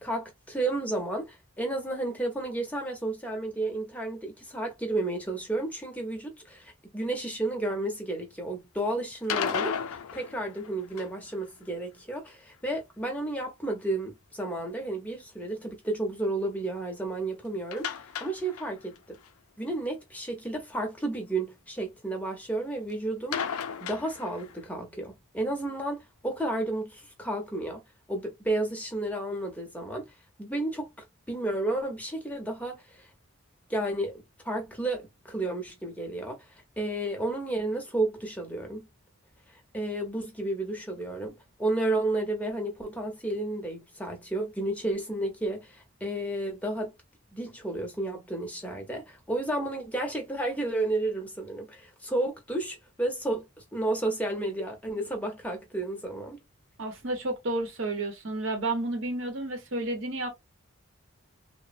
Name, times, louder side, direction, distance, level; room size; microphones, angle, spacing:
voice 1, 0.0-19.2 19.6-23.5 23.8-27.8 28.1-30.1 30.4-30.9 31.3-33.1 33.7-34.1 34.4-36.5 36.8-38.9 39.7-41.3 41.6-46.9 47.3-53.4 53.7-56.4, right 2 dB, 5° left, 0.7 m, -32 dB
sound 1, 9.2-11.3 17.7-19.0 19.2-19.3 19.7-19.8 23.3-24.6, left 7 dB, 80° left, 0.4 m, -34 dB
voice 2, 56.8-60.3, right 2 dB, 60° right, 0.8 m, -31 dB
3.1 x 2.0 x 2.5 m
head